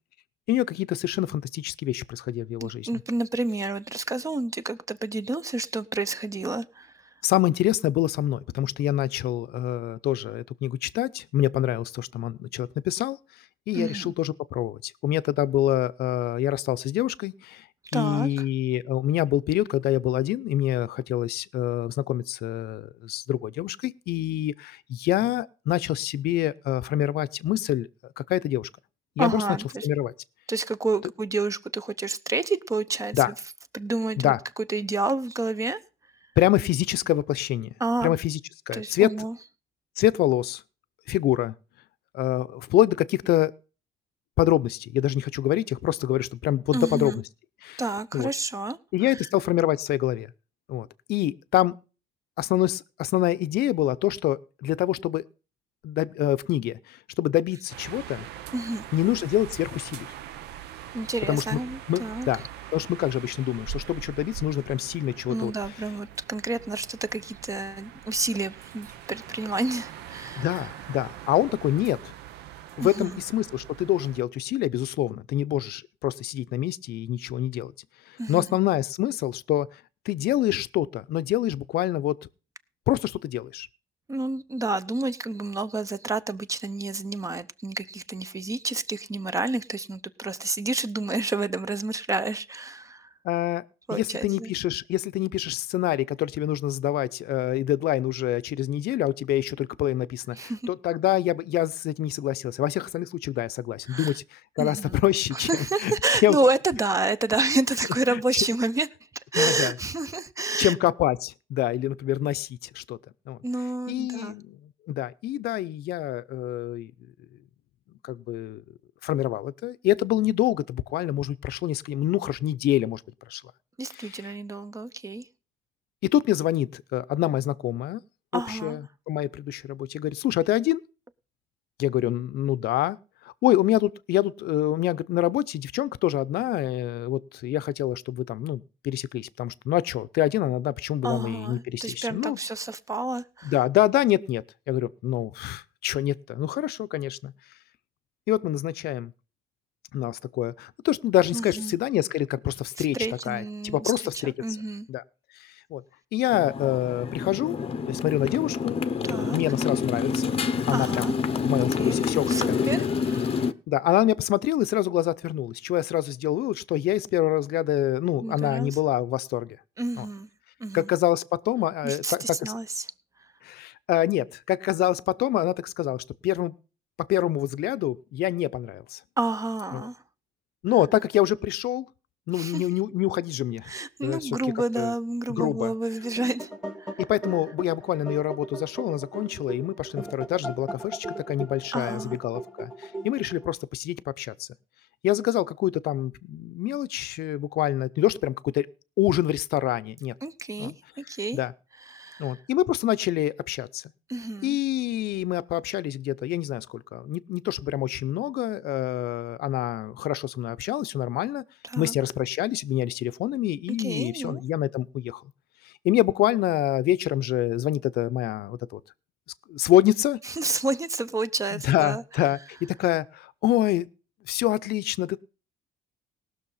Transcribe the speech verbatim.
И у неё какие-то совершенно фантастические вещи происходили в его жизни. Нап например, вот рассказывал он те, как-то поделился, что происходило? Самое интересное было со мной, потому что я начал, э, тоже эту книгу читать. Мне понравилось то, что там он человек написал, и я решил Мгм. тоже попробовать. У меня тогда было, э, я расстался с девушкой, Так. и у меня был период, когда я был один, и мне хотелось, э, знакомиться с другой девушкой, и я начал себе, э, формировать мысль: какая-то девушка. Я просто Ага, начал то есть формировать. то есть какую какую девушку ты хочешь встретить, получается, Да, ф придумать вот да. какой-то идеал в голове? Прямо физическое воплощение, А, прямо то физическое. есть Цвет ого. цвет волос, фигура, э, вплоть до каких-то подробностей. Я даже не хочу говорить их, просто говорю, что прям вот до Мгм. подробностей. Так, Вот. хорошо. И я это стал формировать в своей голове. Вот. И там основной с основная идея была то, что для того, чтобы доб э, в книге, чтобы добиться чего-то, Мгм. не нужно делать сверхусилий. Потому что мы Интересно. мы Так. да, потому что мы как же обычно думаем, что чтобы чего-то добиться, нужно прям сильно чего-то Ну вот. да, прям вот конкретно что-то, какие-то усилия, м, предпринимать. Да, да. А он такой: "Нет". В этом и Мгм. смысл, что ты должен делать усилия, безусловно. Ты не можешь просто сидеть на месте и ничего не делать. Но Мгм. основная смысл, что ты делаешь что-то, но делаешь буквально вот просто что-то делаешь. Ну да, думать как бы много затрат обычно не занимает. Ни каких-то ни физических, ни моральных. То есть, ну, ты просто сидишь и думаешь об этом, размышляешь. Э, если ты не Получается. пишешь если ты не пишешь сценарий, который тебе нужно сдавать, э, и дедлайн уже через неделю, а у тебя еще только половина написана, то тогда я бы я с этим не согласился. Во всех остальных случаях, да, я согласен. Думать гораздо Мгм. проще, чем чем Ну, это да, это да, это такой рабочий чем момент. да-да, чем копать, да, или, например, носить что-то. Вот. Ну И да. да, и да, и я, э, как бы формировал это. И это было недолго, это буквально, может быть, прошло несколько, ну, хорошо, неделя, может быть, прошла. Действительно недолго, окей. И тут мне звонит, э, одна моя знакомая общая Ага. по моей предыдущей работе и говорит: "Слушай, а ты один?" Я говорю: "Н ну да". "Ой, у меня тут я тут, э, у меня, говорит, на работе девчонка тоже одна, э, вот я хотела, чтобы вы там, ну, пересеклись, потому что, ну, а чё, ты один, она одна, почему бы нам и не Ага, то есть пересечься?" прям так Ну всё совпало? да, да-да, нет-нет. Я говорю: "Ну, чё нет-то? Ну, хорошо, конечно". И вот мы назначаем у нас такое, ну, то, что даже не сказать, что Мгм. свидание, скорее, как просто встреча Встреча, такая, типа м, просто встреча. встретиться. Мгм. Да. Вот. И я, э, прихожу, и смотрю на девушку, мне Так. она сразу нравится, она прям Ага. в моем вкусе, всё как бы. Супер. Да, она на меня посмотрела и сразу глаза отвернулась, из чего я сразу сделал вывод, что я ей с первого взгляда, ну, Не она не понравился? была в восторге. Вот. Мгм, Как мгм. оказалось потом, а, э, Может, та так и с стеснялась? А, нет, как оказалось потом, она так и сказала, что первым по первому взгляду я не понравился. Вот. Ага. Но так как я уже пришел, ну, не не не уходить же мне. Ну, Это всё-таки грубо, как-то да, грубо было грубо. бы сбежать. И поэтому б я буквально на её работу зашел, она закончила, и мы пошли на второй этаж, где была кафешечка такая небольшая, Ага. забегаловка, и мы решили просто посидеть и пообщаться. Я заказал какую-то там мелочь, э, буквально, это не то, что прям какой-то ужин в ресторане, нет. Вот. Окей, окей. Да. Вот. И мы просто начали общаться. Мгм. И мы пообщались где-то, я не знаю сколько, не не то чтобы прям очень много, э, она хорошо со мной общалась, всё нормально. Мы с ней Так. распрощались, обменялись телефонами, и Окей, всё, ну. я на этом уехал. И мне буквально вечером же звонит эта моя вот эта вот ск сводница. Сводница, получается, Да, да. да. И такая: "Ой, всё отлично, ты"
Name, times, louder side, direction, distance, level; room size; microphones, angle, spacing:
voice 1, 0.5-2.9 7.2-13.2 13.7-17.6 17.9-27.9 28.2-28.7 29.2-29.4 29.8-30.1 33.1-33.3 34.2-34.4 36.4-37.7 38.0-38.4 38.7-39.1 40.0-40.6 41.1-41.5 42.1-43.5 44.4-47.1 47.6-47.8 48.1-48.3 48.9-50.3 50.7-51.7 52.4-55.2 55.8-58.3 58.9-60.1 61.3-61.6 61.9-62.4 62.7-65.5 70.4-72.1 72.8-77.7 78.3-79.7 80.1-82.2 82.9-83.7 93.2-93.6 93.9-105.9 106.2-106.4 108.1-108.2 109.3-109.7 110.6-113.0 113.3-113.4 113.9-114.6 114.9-116.9 118.0-118.6 119.0-123.0 123.3-123.4 123.9-124.3 126.1-128.0 128.3-130.8 131.8-133.0 133.2-142.4 143.4-147.3 148.3-149.1 149.9-153.0 153.3-154.3 154.9-155.0 155.4-155.8 156.1-157.6 157.8-158.8 159.3-160.3 160.7-161.1 161.4-162.9 163.7-169.6 170.0-170.1 170.7-172.5 173.4-176.5 177.1-179.0 179.7-179.9 180.6-181.9 182.3-183.7 184.0-184.4 184.8-184.9 185.4-185.7 187.1-194.5 195.0-198.7 199.0-200.1 200.6-200.8 201.3-201.5 202.2-203.8 204.4-211.4 211.8-215.2 215.8-218.8 219.5-220.2 221.5-222.4 222.8-223.9 224.2-225.2, left 14 dB, 70° left, 0.6 m, -26 dB
voice 2, 2.6-6.9 13.7-14.1 17.8-18.4 29.2-29.9 30.5-33.3 33.7-34.3 34.7-35.8 37.8-38.1 38.7-39.4 46.7-47.2 47.8-48.8 49.0-49.3 58.5-58.8 60.9-62.3 65.3-70.7 72.8-73.2 78.2-78.6 84.1-93.1 93.9-94.5 100.3-100.7 103.9-104.2 104.6-105.0 105.3-108.9 109.3-110.8 113.4-114.3 123.8-125.3 128.3-128.8 141.0-143.5 151.3-151.8 152.8-154.9 159.0-159.4 160.7-161.1 161.5-162.0 162.3-163.5 168.2-168.8 169.8-170.3 170.6-170.9 171.8-172.9 179.2-180.0 182.3-182.7 183.6-186.5 186.8-187.0 191.7-192.2 200.2-201.4 201.9-202.4 204.1-204.6 211.6-211.9 213.8-214.4 220.2-222.0, right 2 dB, 20° right, 0.8 m, -29 dB
sound 1, 57.7-74.2, right 10 dB, 80° right, 0.7 m, -42 dB
Motorcycle, 156.3-163.5, left 6 dB, 35° left, 0.7 m, -27 dB
sound 2, 185.9-193.5, right 1 dB, 5° right, 2.0 m, -38 dB
18.5 x 6.4 x 5.6 m
cardioid pair, 110°, 17 cm